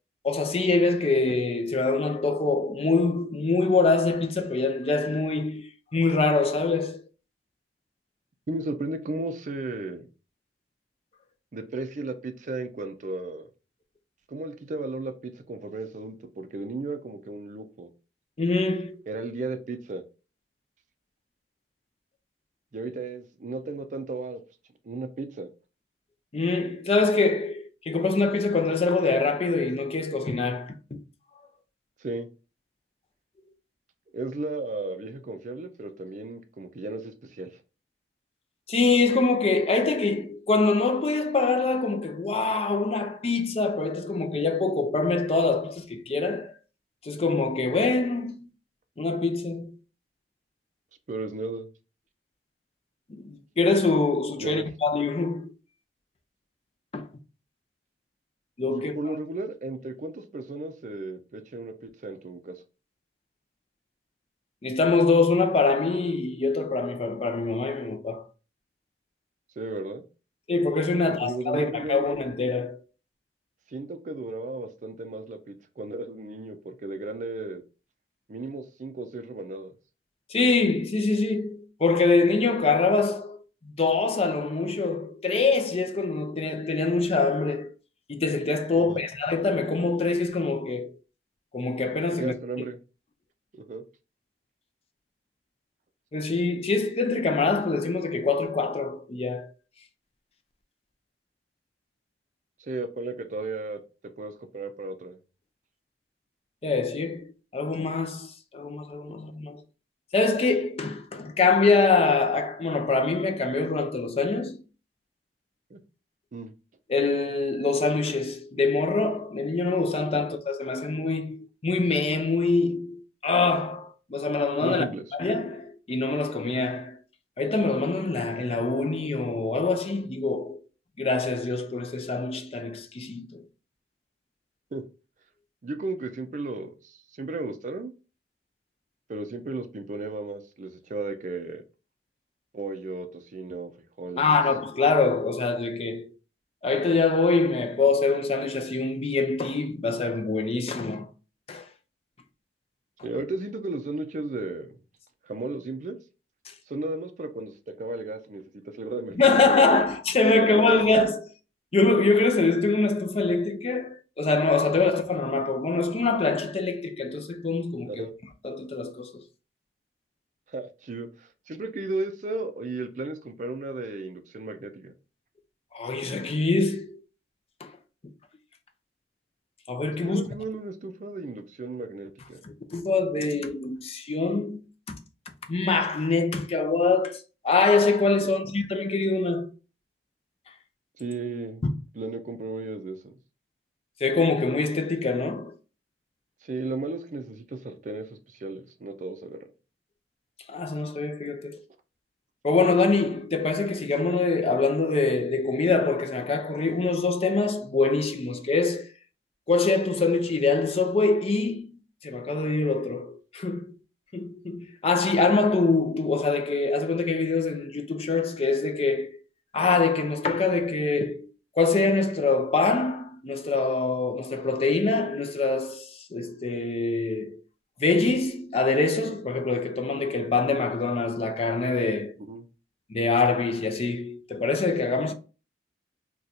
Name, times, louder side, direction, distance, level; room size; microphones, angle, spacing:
voice 1, 0.2-7.0 18.4-19.0 26.3-31.0 38.7-46.5 47.0-48.5 49.0-49.7 53.1-55.5 56.9-57.1 58.6-59.1 64.6-68.2 70.5-72.8 80.3-83.4 83.6-87.7 88.1-90.9 91.5-92.3 96.1-99.5 106.6-109.6 110.1-114.6 116.9-124.9 125.1-127.0 127.4-130.6 131.0-133.4 144.2-146.1 146.6-151.1 151.5-151.6 159.2-161.3 161.7-168.1 168.4-169.2 175.7-177.0 177.6-177.7 179.7-180.3 182.4-185.0 185.5-189.5 191.6-191.7 194.0-195.5 200.5-201.6 202.4-208.9 209.5-211.7 212.0-213.7 214.1-219.2 219.5-221.3 221.6-227.4 227.8-232.1 232.9-235.1, left 3 dB, 35° left, 0.4 m, -24 dB
voice 2, 8.5-10.1 11.5-13.5 14.3-17.9 19.1-20.0 22.7-24.4 24.8-25.5 32.0-32.3 34.1-37.5 51.1-51.7 54.4-54.7 58.7-62.6 69.6-70.0 70.9-72.1 73.7-77.6 78.3-79.7 88.9-89.0 92.2-92.8 93.6-93.8 102.6-103.8 104.2-105.2 115.7-115.8 116.3-116.5 120.1-120.2 124.6-125.0 134.7-134.8 135.6-137.9 139.1-141.6 142.5-143.7 144.0-144.3 153.0-154.8 155.2-156.0 156.7-159.9 160.3-160.8 167.9-168.1 170.5-174.9 180.0-182.4 188.2-188.3 191.0-191.6 191.9-193.1 196.4-199.4 232.2-232.5, right 2 dB, 45° right, 0.4 m, -34 dB
2.6 x 2.3 x 4.1 m
head